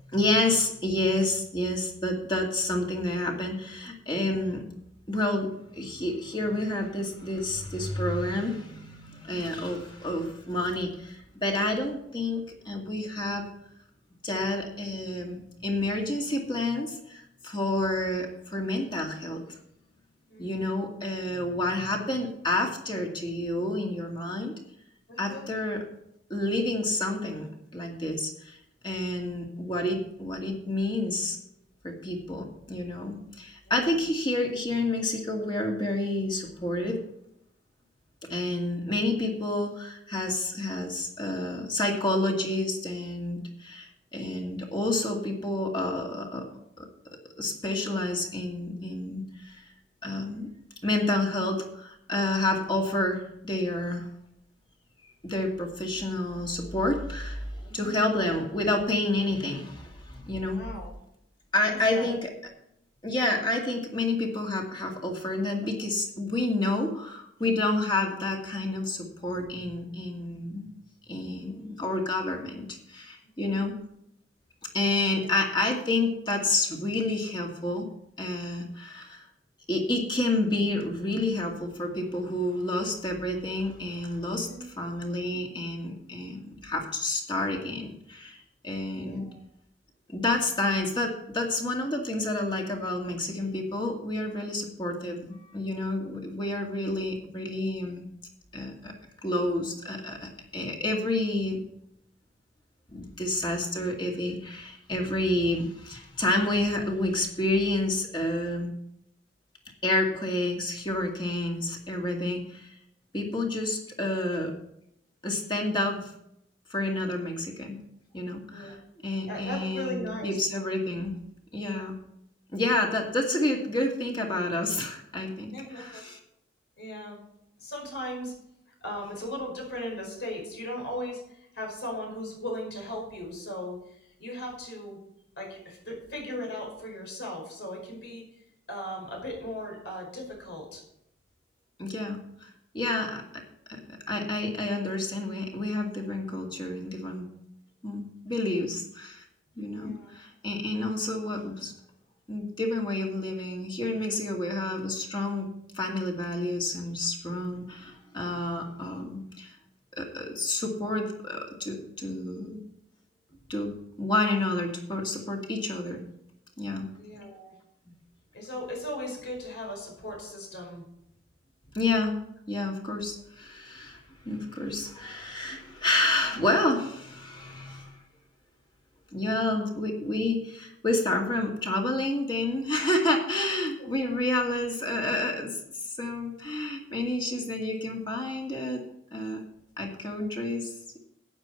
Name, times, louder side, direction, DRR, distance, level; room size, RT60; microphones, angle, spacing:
voice 1, 0.1-4.6 5.1-5.5 5.7-13.4 14.2-19.4 20.4-24.5 25.2-25.8 26.3-27.5 27.7-28.6 28.8-31.4 31.8-37.0 38.3-46.4 46.8-46.9 47.4-49.6 50.0-50.5 50.8-53.2 53.4-54.0 55.2-60.6 61.5-62.3 63.0-70.7 71.1-73.8 74.7-77.9 78.2-79.3 79.7-84.5 84.8-89.3 90.1-98.1 98.5-98.9 99.2-101.6 102.9-108.7 109.8-112.8 113.1-114.5 115.2-116.1 116.7-117.8 118.1-118.8 119.0-121.1 121.5-121.9 122.5-126.2 141.8-142.5 142.7-143.2 143.7-143.8 144.1-147.2 147.8-149.2 149.6-151.7 152.3-155.5 155.7-159.5 160.0-162.6 163.5-166.0 166.6-166.9 171.7-172.2 172.5-174.0 174.2-177.9 179.1-185.6 185.8-188.8 189.1-189.4 189.8-191.0, left 2 dB, 25° left, 1 dB, 2.1 m, -29 dB
voice 2, 20.3-20.7 25.1-25.5 33.7-33.9 57.6-58.0 60.5-60.9 61.6-62.2 73.4-73.5 75.1-75.3 84.3-84.6 86.0-86.1 89.0-89.4 118.5-118.8 119.3-120.4 125.5-126.0 126.8-127.2 127.6-128.3 128.8-135.0 135.4-138.2 138.7-140.8 149.6-150.1 166.9-167.5 168.3-170.8 175.5-175.6 183.8-184.1, left 1 dB, 80° left, 0 dB, 5.2 m, -38 dB
12.0 x 9.2 x 4.5 m, 0.77 s
head